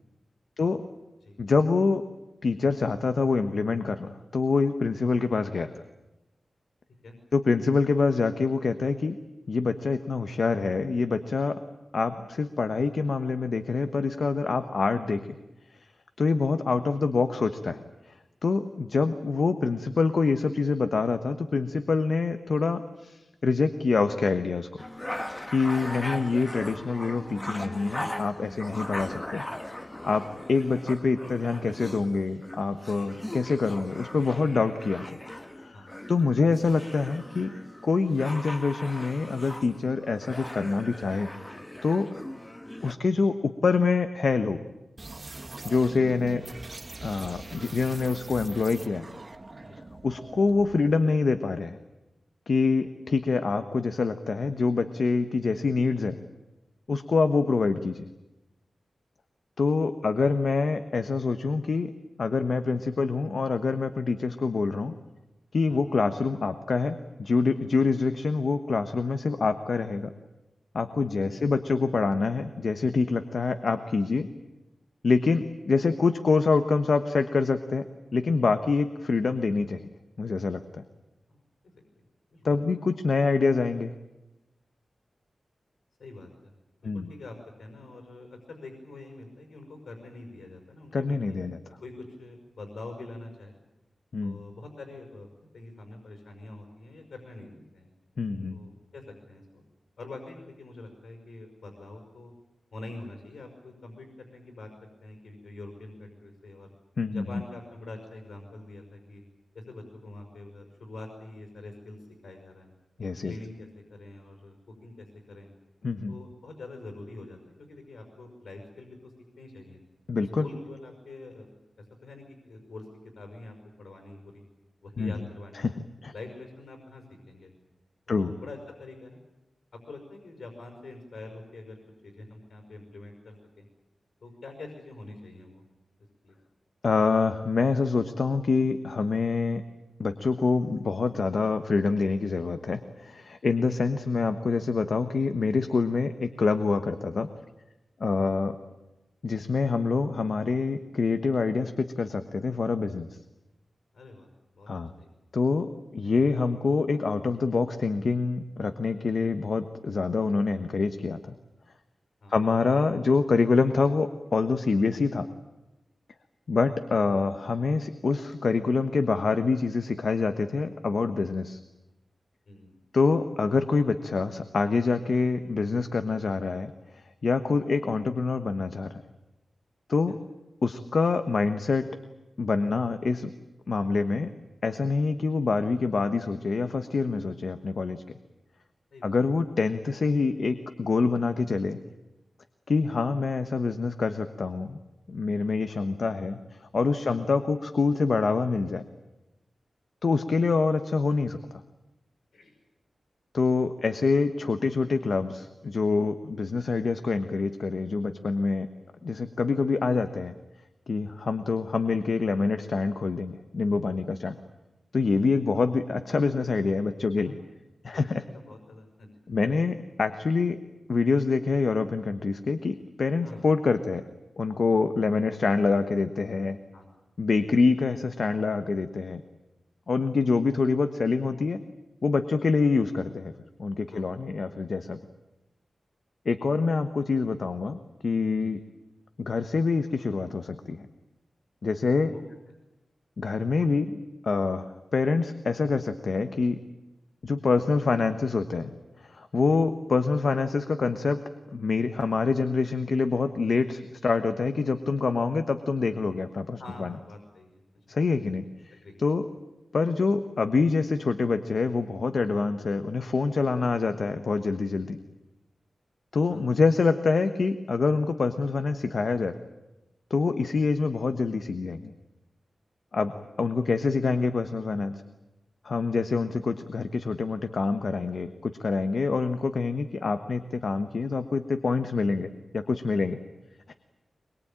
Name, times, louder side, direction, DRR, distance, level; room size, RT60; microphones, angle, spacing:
voice 1, 1.4-2.0 2.4-5.7 7.3-9.2 9.5-11.5 11.9-15.3 16.2-18.1 18.4-24.7 25.5-29.4 30.0-30.2 30.5-35.2 35.5-35.8 36.1-37.5 37.8-42.1 42.8-44.6 45.6-46.4 47.0-49.0 50.0-51.8 52.5-56.2 56.9-58.1 59.6-61.9 62.2-64.9 65.5-70.1 70.7-74.3 75.0-77.8 78.1-79.8 80.2-80.8 82.4-83.9 86.8-87.1 90.9-91.6 94.1-94.4 98.2-98.6 107.0-107.2 113.0-113.3 115.8-116.2 120.1-120.4 125.0-125.1 125.6-126.1 128.1-128.3 136.8-139.6 140.0-147.3 148.0-148.6 149.2-153.2 154.7-154.9 155.3-161.3 162.3-165.3 166.5-171.6 172.9-176.7 177.2-179.0 179.9-180.2 180.6-181.9 182.4-183.3 183.7-184.3 184.6-188.0 189.0-191.8 192.7-194.8 195.1-198.8 200.0-201.6 203.3-208.7 209.0-210.3 210.9-214.4 214.9-217.3 217.8-218.2 219.3-220.6 220.9-224.0 224.4-226.6 227.2-229.2 229.9-231.6 232.0-233.3 233.6-235.0 236.2-237.8 238.0-238.6 239.2-240.9 241.6-242.1 243.2-246.6 247.2-248.7 249.1-251.2 251.5-257.0 257.9-258.8 259.0-259.3 259.7-265.0 266.1-269.4 270.1-271.9 272.9-273.1 273.4-275.0 275.6-283.2 283.7-283.8, left 4 dB, 65° left, 8 dB, 1.2 m, -26 dB
sound 1, 24.8-42.9, left 1 dB, 15° left, 1.5 m, -39 dB
sound 2, 45.0-51.1, right 2 dB, 30° right, 2.0 m, -42 dB
voice 2, 82.3-82.6 86.0-86.5 86.8-91.4 91.8-93.6 94.2-95.3 95.5-97.9 98.5-99.6 100.0-102.3 102.7-106.7 107.1-109.2 109.5-112.7 113.2-115.5 116.1-119.8 120.2-121.5 121.8-122.9 123.1-124.4 124.8-125.7 126.1-127.5 128.1-129.2 129.7-133.7 134.2-135.6 136.2-136.4 148.2-148.3 153.9-154.3 154.5-154.7 155.0-155.1 162.2-162.4 172.5-172.7 180.1-180.2 188.9-189.2 197.0-197.2 202.3-202.6 214.2-214.3 217.1-217.4 217.9-218.1 218.3-219.1 223.2-223.4 226.7-226.8 227.4-227.6 233.9-234.1 238.3-238.5 242.0-242.2 249.4-249.6 256.6-258.0 258.8-258.9 266.3-266.5 273.6-273.7, left 2 dB, 85° left, 3 dB, 5.9 m, -45 dB
24.0 x 22.5 x 8.9 m, 1.0 s
wide cardioid pair, 125°, 0 cm